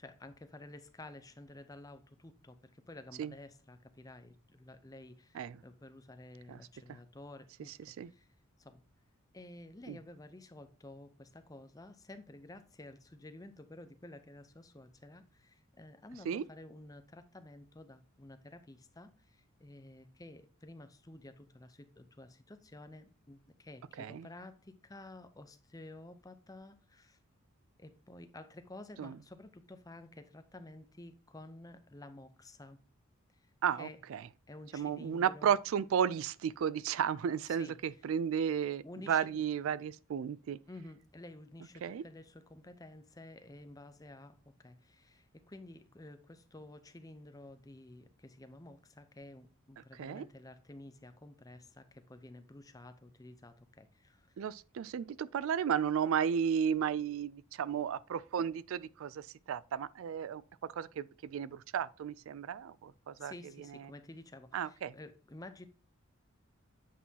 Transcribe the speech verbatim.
Cioè, anche fare le scale, scendere dall'auto, tutto, perché poi la gamba Sì. destra, capirai, la lei, Eh. uhm, per usare Caspita. l'acceleratore, Sì, sì, tutto. sì. Insomma, e lei Mh. aveva risolto questa cosa, sempre grazie al suggerimento però di quella che era sua suocera, ehm, andando a Sì? fare un trattamento da una terapista, ehm, che prima studia tutta la sui tua situazione, mhmm, che è Okay. chiropratica, osteopata e poi altre cose, ma Tu soprattutto fa anche trattamenti con la moxa, Ah, che okay. è un Diciamo un cilindro. approccio un po' olistico, diciamo, nel senso Sì. che prende Unisce vari vari spunti. Mh-mh. E lei unisce tutte Okay. le sue competenze e in base a okay. E quindi, uhm, questo cilindro di che si chiama moxa, che è un Okay. praticamente l'artemisia compressa che poi viene bruciata, utilizzata, okay. L'ho s ne ho sentito parlare, ma non ho mai mai, diciamo, approfondito di cosa si tratta. Ma, ehm, è qualcosa che che viene bruciato, mi sembra? O qualcosa Sì, che sì, sì, viene come ti dicevo, ah, okay. ehm, immagi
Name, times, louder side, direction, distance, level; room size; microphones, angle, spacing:
voice 1, 0.0-8.3 8.6-8.8 9.3-27.2 27.8-32.8 33.4-33.5 33.8-34.0 34.5-35.6 37.4-38.0 38.8-39.4 40.7-54.4 63.2-65.7, left 2 dB, 15° left, 0.6 m, -52 dB
voice 2, 33.6-34.2 34.7-40.6 41.8-42.0 50.0-50.2 54.4-60.4 60.8-63.3 64.5-64.9, right 8 dB, 65° right, 0.3 m, -33 dB
8.4 x 5.5 x 2.8 m
head